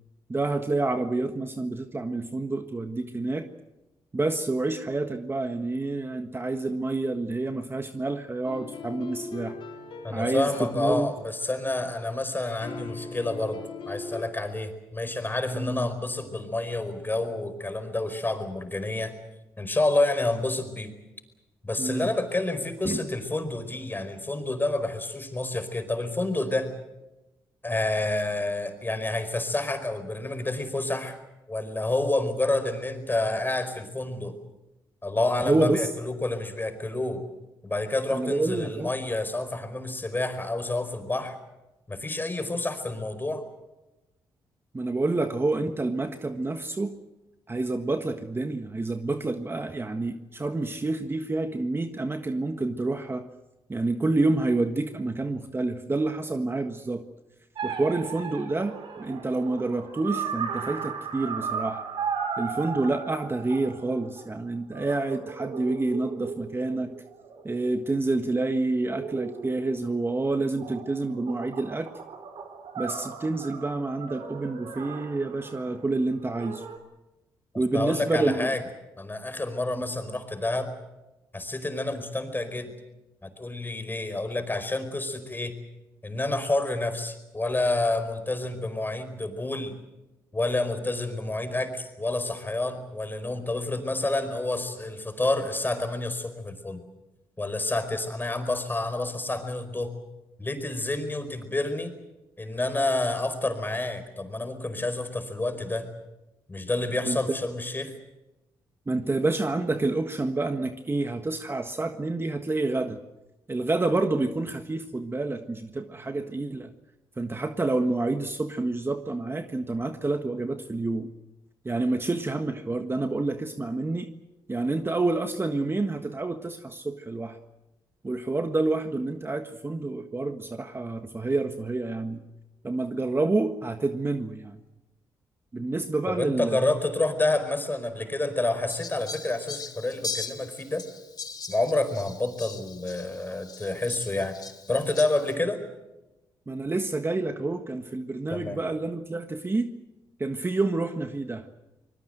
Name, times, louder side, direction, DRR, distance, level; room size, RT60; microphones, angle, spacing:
voice 1, 0.3-3.5 4.1-9.6 10.1-11.1 15.5-15.9 21.8-22.1 22.8-23.0 35.4-35.9 38.1-38.9 44.7-46.9 47.5-53.3 53.7-57.0 57.6-61.8 62.4-66.9 67.4-71.9 72.8-76.7 77.5-78.5 79.7-79.9 107.0-107.2 108.9-113.0 113.5-116.7 117.2-121.1 121.6-124.1 124.5-127.4 128.0-132.2 132.6-134.6 135.5-136.7 146.5-149.7 150.2-151.5, right 2 dB, 25° right, 7 dB, 1.5 m, -28 dB
sound 1, 8.4-11.7 12.6-14.2, left 4 dB, 65° left, 4.5 m, -39 dB
voice 2, 10.0-19.1 19.6-20.9 21.6-26.7 27.6-31.2 31.5-34.3 35.0-37.2 37.6-41.4 41.9-43.4 77.5-78.6 79.0-80.7 81.3-82.7 83.2-85.5 86.0-89.8 90.3-96.8 97.4-99.9 100.4-101.9 102.4-105.9 106.5-107.9 136.1-140.8 141.5-144.4 144.7-145.6 148.3-148.6, left 2 dB, 20° left, 9 dB, 4.8 m, -29 dB
sound 2, 57.6-64.3 64.7-68.0 68.9-70.2 70.6-75.7 76.3-76.8, right 6 dB, 70° right, 4.1 m, -36 dB
Fowl, 138.7-145.3, left 4 dB, 45° left, 2.1 m, -39 dB
25.5 x 21.0 x 8.0 m, 1.0 s
supercardioid pair, 60°, 9 cm